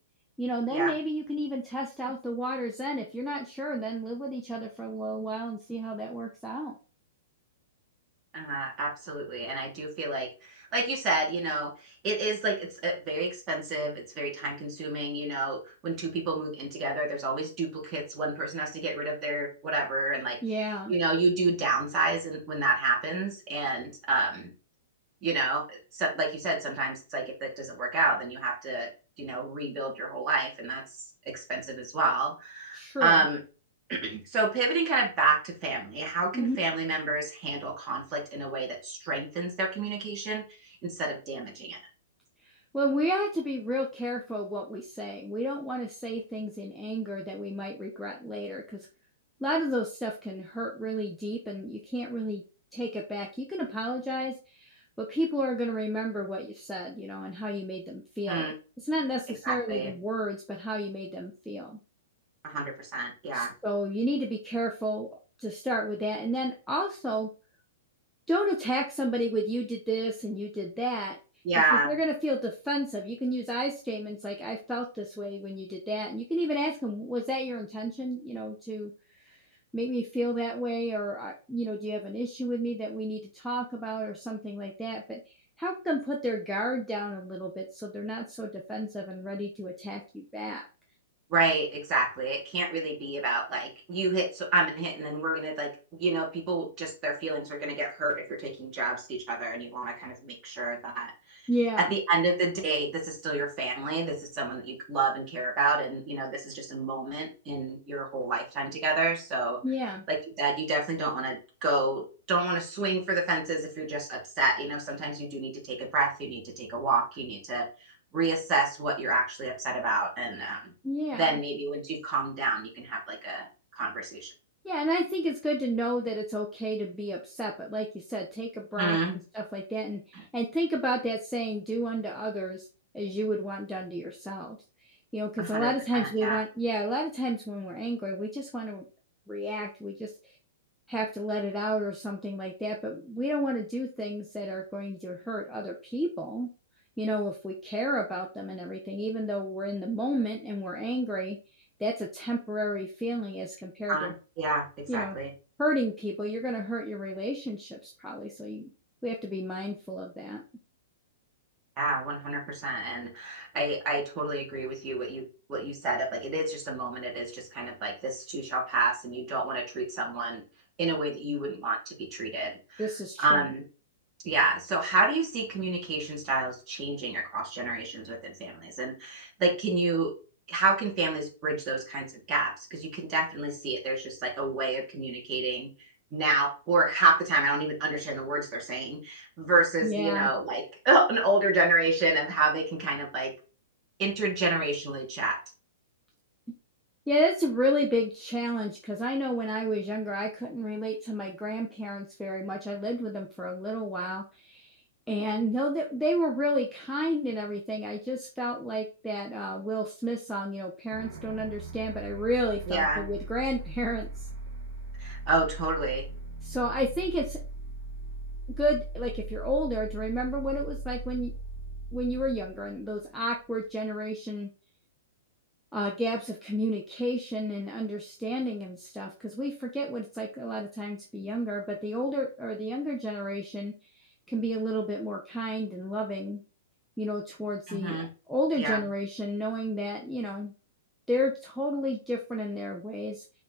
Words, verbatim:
You know, then Yeah. maybe you can even test out the waters then. If you're not sure, then live with each other for a little while and see how that works out. Uh, absolutely. And I do feel like, like you said, you know, it is like it's uh, very expensive. It's very time consuming. You know, when two people move in together, there's always duplicates. One person has to get rid of their whatever. And like, Yeah. you know, you do downsize and when that happens. And, um, you know, so like you said, sometimes it's like if that doesn't work out, then you have to, you know, rebuild your whole life. And that's expensive as well. True. Um, so pivoting kind of back to family, how can Mhm. family members handle conflict in a way that strengthens their communication instead of damaging it? Well, we have to be real careful what we say. We don't want to say things in anger that we might regret later because a lot of those stuff can hurt really deep and you can't really take it back. You can apologize, but people are going to remember what you said, you know, and how you made them feel. Mm, It's not necessarily the exactly. words, but how you made them feel. one hundred percent. Yeah. So you need to be careful to start with that. And then also, don't attack somebody with you did this and you did that because they're Yeah. going to feel defensive. You can use I statements like I felt this way when you did that. And you can even ask them, was that your intention, you know, to make me feel that way or uh, you know, do you have an issue with me that we need to talk about or something like that. But help them put their guard down a little bit so they're not so defensive and ready to attack you back. Right, exactly. It can't really be about like you hit, so I'm gonna hit, and then we're gonna like, you know, people just their feelings are gonna get hurt if you're taking jabs at each other, and you want to kind of make sure that at Yeah. the end of the day, this is still your family. This is someone that you love and care about. And, you know, this is just a moment in your whole lifetime together. So, Yeah. like you said, you definitely don't want to go, don't want to swing for the fences if you're just upset. You know, sometimes you do need to take a breath, you need to take a walk, you need to reassess what you're actually upset about. And um, Yeah. then maybe once you've calmed down, you can have like a conversation. Yeah, and I think it's good to know that it's okay to be upset, but like you said, take a breath and Mhm. stuff like that, and and think about that saying, "Do unto others as you would want done to yourselves." You know, because a lot of times one hundred percent. we Yeah. want, yeah, a lot of times when we're angry, we just want to react. We just have to let it out or something like that, but we don't want to do things that are going to hurt other people. You know, if we care about them and everything, even though we're in the moment and we're angry, that's a temporary feeling as compared to, Um, yeah, you know, exactly. hurting people. You're gonna hurt your relationships probably, so you we have to be mindful of that. Yeah, one hundred percent. And I I totally agree with you what you what you said of like it is just a moment. It is just kind of like this too shall pass and you don't want to treat someone in a way that you wouldn't want to be treated. This is true. Um yeah, so how do you see communication styles changing across generations within families? And like can you how can families bridge those kinds of gaps? Because you can definitely see it. There's just like a way of communicating now, or half the time I don't even understand the words they're saying versus, you Yeah. know, like an older generation and how they can kind of like intergenerationally chat. Yeah, it's a really big challenge because I know when I was younger, I couldn't relate to my grandparents very much. I lived with them for a little while, and though that they were really kind and everything, I just felt like that uh, Will Smith song, you know, "Parents don't understand," but I really felt it Yeah. with grandparents. Oh, totally. So I think it's good, like if you're older, to remember what it was like when you when you were younger and those awkward generation uh, gaps of communication and understanding and stuff. Because we forget what it's like a lot of times to be younger, but the older or the younger generation can be a little bit more kind and loving, you know, towards the Hmm. older Yeah. generation, knowing that, you know, they're totally different in their ways.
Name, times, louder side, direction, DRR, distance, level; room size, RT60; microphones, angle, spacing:
voice 1, 0.4-6.8 20.4-20.9 32.7-33.2 36.3-36.6 42.4-48.9 49.4-52.4 52.7-61.8 63.3-65.1 65.4-67.3 68.3-71.2 71.7-79.4 79.7-85.2 85.6-90.7 101.5-101.9 109.6-110.0 120.8-121.3 124.6-129.0 129.3-132.7 132.9-138.8 139.3-140.3 140.9-146.5 147.0-151.4 151.8-154.1 154.9-155.2 155.6-158.7 159.0-160.4 172.8-173.5 189.8-190.3 197.1-204.8 205.1-214.1 216.4-217.4 218.6-221.3 221.9-224.5 225.7-236.4 237.0-240.5 241.1-243.2, equal, ahead, -2 dB, 1.1 m, -32 dB
voice 2, 8.3-20.4 20.9-24.5 25.2-28.9 29.2-30.8 31.3-33.4 33.9-41.8 58.3-58.5 59.4-59.9 62.4-63.5 71.4-71.9 91.3-101.4 101.8-109.6 110.1-117.7 118.1-120.7 121.1-123.5 123.7-124.3 128.8-129.2 130.1-130.2 135.4-136.4 153.9-154.6 154.9-155.3 161.8-170.4 170.8-172.8 173.2-173.6 174.2-180.1 180.5-185.7 186.1-193.3 194.0-195.4 212.7-213.1 215.0-216.1 237.7-238.1 238.6-238.8, right 3 dB, 20° right, -3 dB, 3.4 m, -29 dB
sound 1, 210.9-223.6, right 2 dB, 45° right, 1.8 m, -39 dB
5.9 x 5.2 x 4.2 m, 0.33 s
hypercardioid pair, 160°, 0 cm